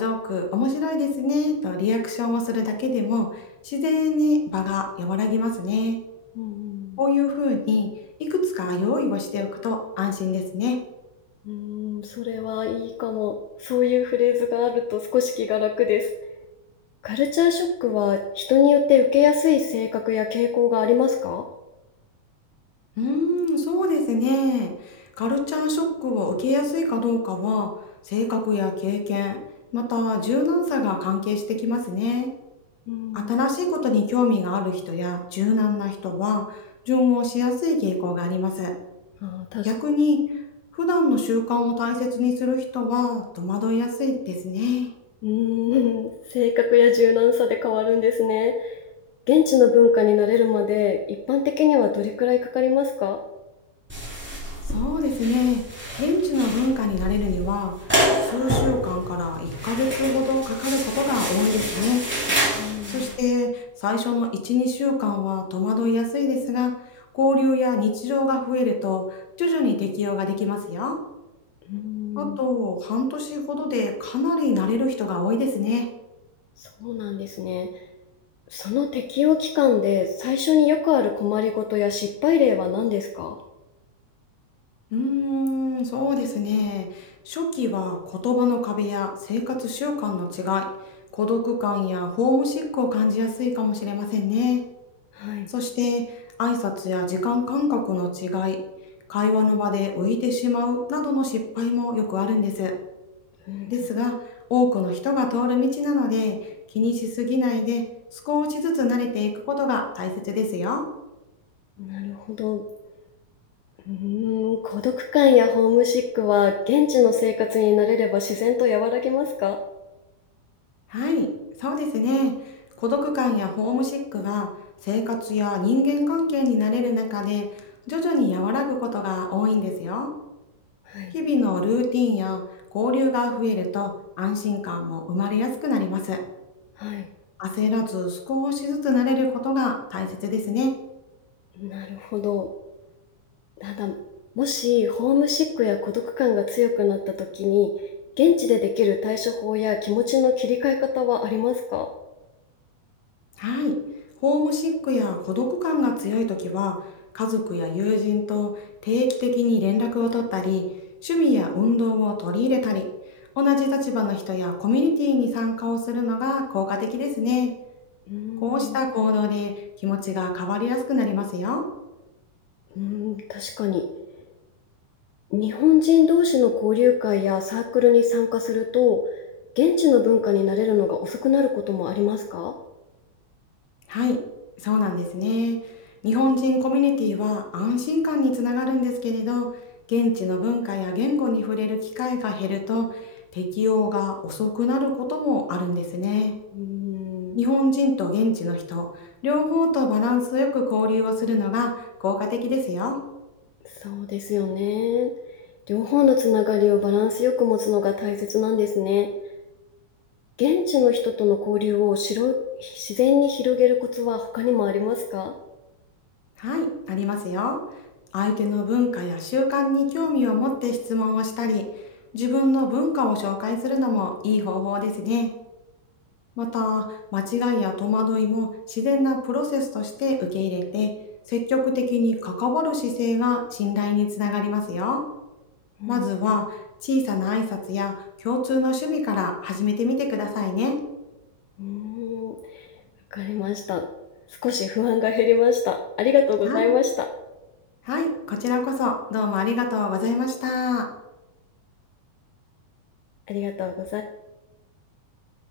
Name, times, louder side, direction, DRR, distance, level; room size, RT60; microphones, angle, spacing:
voice 1, 0.0-6.0 7.0-7.9 8.2-10.8 23.0-27.7 28.1-29.4 29.7-32.3 33.1-38.7 39.6-40.2 40.7-44.9 54.7-57.7 58.2-62.0 62.9-66.7 67.1-69.0 69.4-71.0 72.2-75.9 84.9-90.7 91.1-94.6 95.5-98.6 99.1-102.7 103.7-104.1 104.5-106.5 106.7-107.8 108.1-110.8 120.9-121.3 121.6-122.3 122.8-124.5 124.8-127.5 127.9-130.1 131.1-132.4 132.7-133.9 134.2-136.2 137.4-140.7 153.4-153.8 154.2-156.8 157.1-158.5 158.8-160.6 161.0-162.9 163.4-167.5 168.4-169.5 169.8-171.6 183.9-184.2 184.6-185.6 186.0-189.5 189.9-193.0 193.3-196.3 197.3-198.9 199.2-203.0 216.4-217.6 218.1-221.6 222.1-225.3 226.4-230.9 231.3-235.0 235.9-240.8 246.4-246.7 247.9-250.9, left 3 dB, 65° left, 4 dB, 2.2 m, -24 dB
voice 2, 6.4-7.0 11.5-16.1 17.0-21.5 32.9-33.3 39.2-39.7 45.2-48.8 49.3-53.2 62.6-63.1 71.7-72.4 76.6-77.7 78.5-83.4 95.1-95.5 103.5-103.7 111.8-112.6 113.9-119.6 130.9-131.1 136.8-137.1 141.6-142.5 143.6-144.0 144.4-147.7 148.2-151.9 168.1-168.8 172.8-173.8 175.3-179.2 179.6-182.5 196.5-197.4 203.7-205.1 205.7-209.1 210.4-215.3 235.8-236.4 241.6-242.7 243.1-243.9 244.4-247.1 253.3-254.0, left 9 dB, 80° left, 6 dB, 2.0 m, -22 dB
sound 1, 53.9-63.1, equal, 5° right, 1.8 m, -27 dB
9.6 x 5.7 x 5.4 m, 1.0 s
omnidirectional pair, 3.4 m